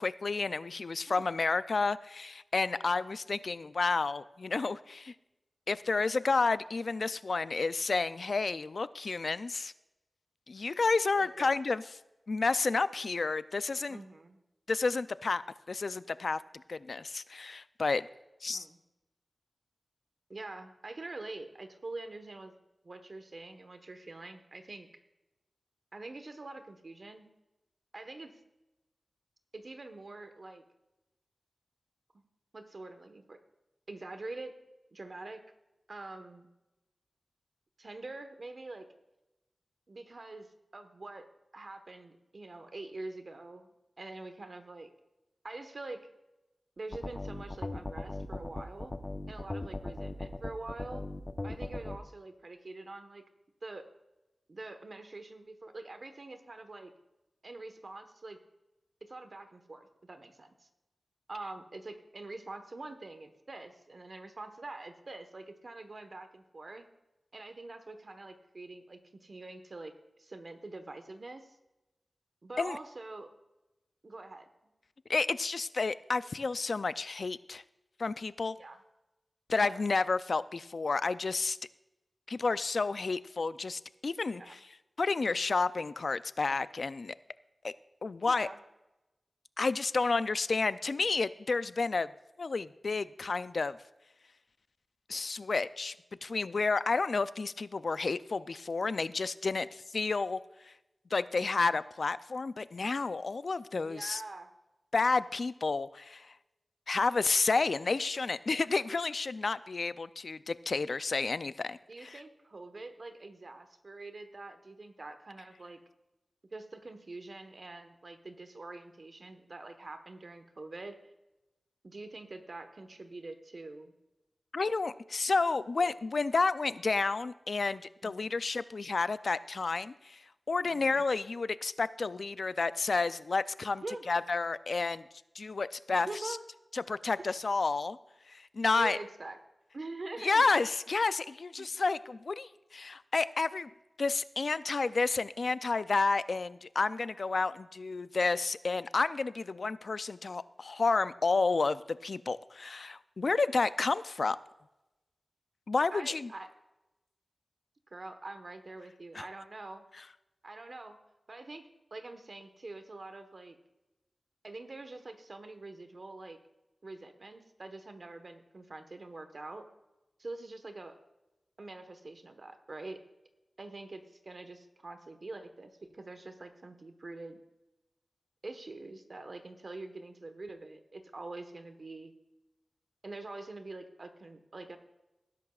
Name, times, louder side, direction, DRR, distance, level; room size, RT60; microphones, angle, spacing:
voice 1, 0.0-5.1 5.7-9.7 10.5-11.8 12.3-14.0 14.7-15.4 15.7-16.4 16.7-18.1 18.4-18.6 72.6-72.8 75.1-77.6 78.0-78.6 79.5-81.6 82.3-84.6 85.0-87.1 87.6-87.7 88.0-88.5 89.6-92.1 92.4-93.8 95.1-95.9 96.2-100.4 101.1-104.2 104.9-106.3 106.9-112.2 124.5-130.2 130.5-135.0 135.4-136.4 136.7-138.0 138.3-139.0 140.2-143.7 144.0-154.4 155.7-156.3 159.1-159.3, left 4 dB, 70° left, 15 dB, 0.4 m, -30 dB
voice 2, 11.2-11.6 13.9-14.4 18.5-18.8 20.3-22.6 22.8-24.9 25.9-27.3 27.9-28.4 29.5-30.6 32.1-32.3 32.5-33.4 33.9-34.6 34.9-35.4 35.9-36.5 37.8-38.9 39.9-40.5 40.7-41.3 41.5-43.7 44.0-44.9 45.4-46.1 46.8-48.9 49.3-51.0 51.4-53.2 53.6-53.9 54.5-56.9 57.4-58.4 59.0-60.7 61.3-66.8 67.3-69.9 70.2-71.6 72.4-73.3 74.0-74.5 78.6-78.8 79.6-79.8 84.3-84.6 88.2-88.6 103.8-104.5 111.9-115.8 116.5-120.9 121.8-123.9 125.8-125.9 128.0-128.3 130.7-131.0 133.7-134.0 135.9-136.4 138.7-139.4 139.7-140.4 141.6-141.7 155.9-156.5 157.9-159.8 160.4-161.0 161.3-163.6 164.4-166.4 166.8-169.7 170.2-171.0 171.6-173.0 173.6-177.4 178.4-182.1 183.0-184.8, right 2 dB, 60° right, 8 dB, 1.2 m, -45 dB
sound 1, 46.9-52.0, left 2 dB, 35° left, 0.9 m, -38 dB
19.0 x 10.5 x 2.4 m, 0.97 s
wide cardioid pair, 60°, 0 cm